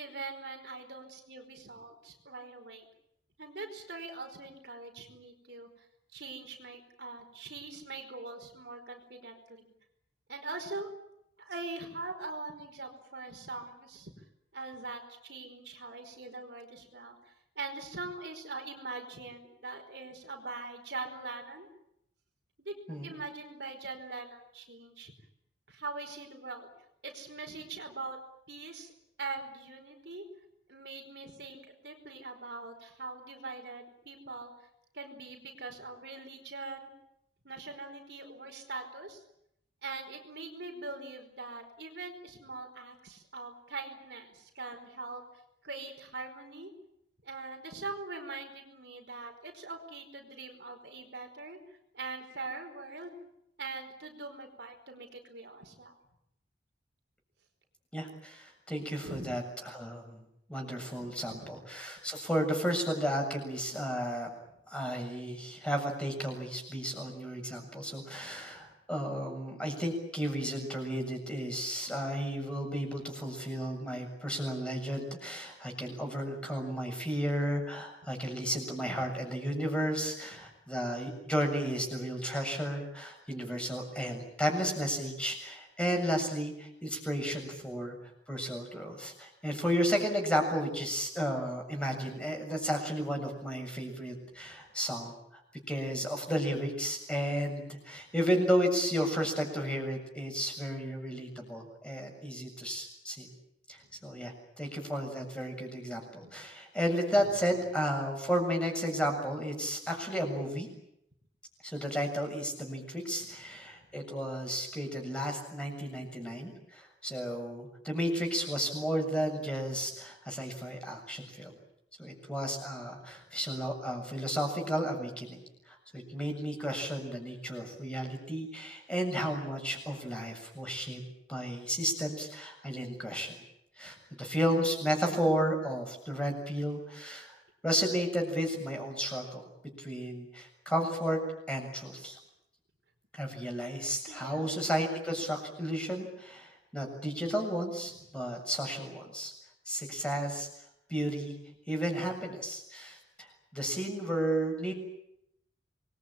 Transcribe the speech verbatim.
even when I don't see results right away. And that story also encouraged me to change my uh, chase my goals more confidently. And also, I have an example for songs uh, that change how I see the world as well. And the song is uh, Imagine, that is uh, by John Lennon. Did Mm. Imagine by John Lennon change how I see the world? Its message about peace and unity made me think deeply about how divided people can be because of religion, nationality, or status. And it made me believe that even small acts of kindness can help create harmony. And the song reminded me that it's okay to dream of a better and fairer world and to do my part to make it real as well. Yeah, thank you for that um, wonderful sample. So for the first one, the alchemist, uh, I have a takeaways based on your example. So um, I think key reason to read it is I will be able to fulfill my personal legend. I can overcome my fear. I can listen to my heart and the universe. The journey is the real treasure, universal and timeless message. And lastly, inspiration for personal growth. And for your second example, which is uh, Imagine, eh, that's actually one of my favorite song because of the lyrics. And even though it's your first time to hear it, it's very relatable and easy to s- sing. So yeah, thank you for that very good example. And with that said, uh, for my next example, it's actually a movie. So the title is The Matrix. It was created last nineteen ninety-nine. So The Matrix was more than just a sci-fi action film. So it was a physio- uh, philosophical awakening. So it made me question the nature of reality and how much of life was shaped by systems I didn't question. The film's metaphor of the red pill resonated with my own struggle between comfort and truth. I realized how Yeah. society constructs illusion, not digital ones, but social ones. Success, beauty, even happiness. The scene where Neo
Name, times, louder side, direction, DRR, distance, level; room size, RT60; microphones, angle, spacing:
voice 1, 0.0-2.9 3.4-5.9 6.1-9.6 10.3-10.9 11.4-14.1 14.5-21.7 22.6-22.7 23.0-25.1 25.7-26.7 27.0-28.2 28.5-28.9 29.2-30.3 30.7-34.5 34.9-36.9 37.4-39.2 39.8-46.7 47.2-51.6 51.9-53.2 53.6-55.9 59.0-59.3 61.0-61.6 68.1-68.2 94.4-94.5 106.2-106.3 107.1-107.6 123.0-123.2 133.8-133.9 144.1-144.5, right 3 dB, 70° right, 4 dB, 4.8 m, -42 dB
voice 2, 57.9-60.2 60.5-64.3 64.7-88.0 88.3-95.1 95.7-103.3 103.7-110.7 111.6-121.5 122.0-125.4 125.7-131.0 131.3-133.4 133.8-137.3 137.6-139.4 139.8-141.2 141.5-142.2 143.1-149.3 149.7-150.5 150.9-151.3 151.7-153.0 153.5-154.7, equal, 5° left, 2 dB, 7.3 m, -33 dB
27.5 x 22.0 x 8.8 m, 0.78 s
head